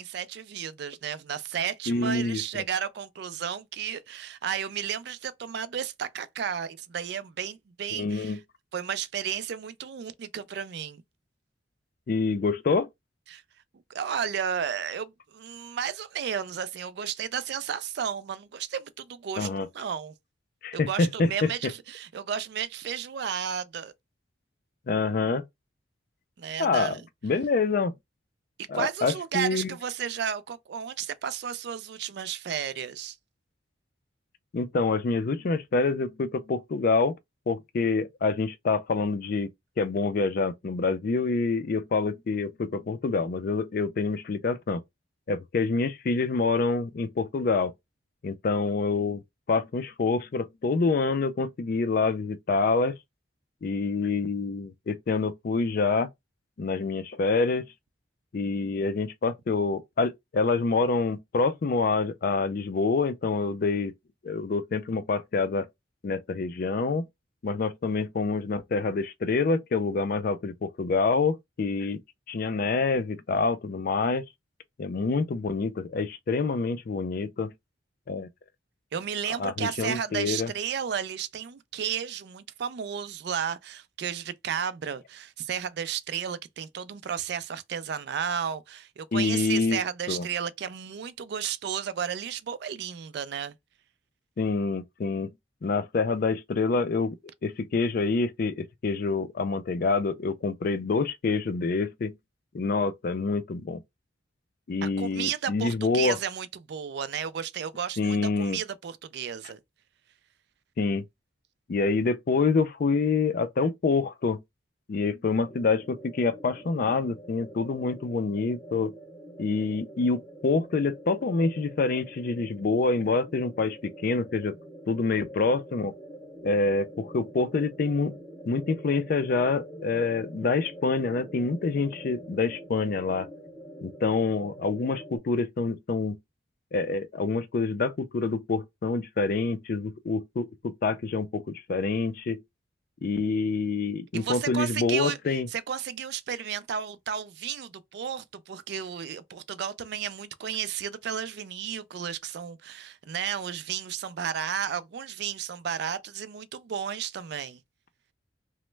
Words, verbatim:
Sete Vidas, né? Na sétima, eles Isso. chegaram à conclusão que, ah, eu me lembro de ter tomado esse tacacá. Isso daí é bem, bem, Hum, foi uma experiência muito única para mim. e gostou? Olha, eu mais ou menos assim, eu gostei da sensação, mas não gostei muito do gosto, Aham. não. Eu gosto mesmo é de, eu gosto mesmo de feijoada, Aham. né? Da... Ah, beleza. E Ah, quais os acho lugares que que, você já, co- onde você passou as suas últimas férias? então, as minhas últimas férias eu fui para Portugal, porque a gente está falando de que é bom viajar no Brasil e, e eu falo que eu fui para Portugal, mas eu, eu tenho uma explicação. É porque as minhas filhas moram em Portugal, então eu faço um esforço para todo ano eu conseguir ir lá visitá-las e esse ano eu fui já nas minhas férias e a gente passeou. a- Elas moram próximo a, a Lisboa, então eu dei, eu dou sempre uma passeada nessa região. Mas nós também fomos na Serra da Estrela, que é o lugar mais alto de Portugal, que tinha neve e tal, tudo mais. É muito bonita, é extremamente bonita Eu me lembro a que a região Serra da inteira. Estrela, eles têm um queijo muito famoso lá, o queijo de cabra, Serra da Estrela, que tem todo um processo artesanal. Eu conheci Serra da Isso, Estrela, que é muito gostoso. Agora, Lisboa é linda, né? sim, sim. Na Serra da Estrela, eu, esse queijo aí, esse, esse queijo amanteigado, eu comprei dois queijos desse. E, nossa, é muito bom. A E comida portuguesa Lisboa, é muito boa, né? Eu gostei, eu gosto muito da sim, comida portuguesa. sim. E aí depois eu fui até o Porto. E aí foi uma cidade que eu fiquei apaixonado, assim, é tudo muito bonito. E, e o Porto, ele é totalmente diferente de Lisboa, embora seja um país pequeno, seja tudo meio próximo, é, porque o Porto ele tem mu muita influência já é, da Espanha, né? Tem muita gente da Espanha lá. Então, algumas culturas são, são é, é, algumas coisas da cultura do Porto são diferentes, o, o, o sotaque já é um pouco diferente. E E você enquanto conseguiu, Lisboa tem, você conseguiu experimentar o tal vinho do Porto, porque o- Portugal também é muito conhecido pelas vinícolas, que são, né, os vinhos são baratos, alguns vinhos são baratos e muito bons também.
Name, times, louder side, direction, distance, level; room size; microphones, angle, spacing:
voice 1, 0.0-8.4 8.7-11.0 13.3-13.4 13.9-19.5 19.7-20.1 20.7-23.9 26.4-27.0 28.6-33.2 78.9-93.5 104.8-109.6 144.1-157.6, right 8 dB, 60° right, 0.3 m, -33 dB
voice 2, 1.9-2.6 7.9-8.4 12.1-12.9 19.4-19.7 20.6-21.7 24.9-25.4 26.6-27.0 27.2-27.9 28.7-29.7 34.5-37.2 37.5-39.5 39.8-44.8 45.3-47.7 48.2-49.2 49.5-53.0 53.6-56.1 56.6-57.7 58.3-63.9 64.2-65.7 66.0-67.0 67.4-72.0 72.3-74.2 74.8-77.5 78.1-78.3 79.4-80.5 89.1-89.8 90.1-90.2 94.4-95.3 95.6-97.2 97.4-102.1 102.5-103.8 104.7-106.2 108.0-108.6 110.8-111.0 111.7-114.4 114.9-118.9 119.4-124.6 124.9-125.9 126.4-128.1 128.5-133.3 133.8-136.2 136.7-142.4 143.0-145.5, left 4 dB, 50° left, 0.4 m, -26 dB
sound 1, 115.4-135.2, right 1 dB, 10° left, 0.8 m, -46 dB
3.0 x 2.1 x 3.2 m
head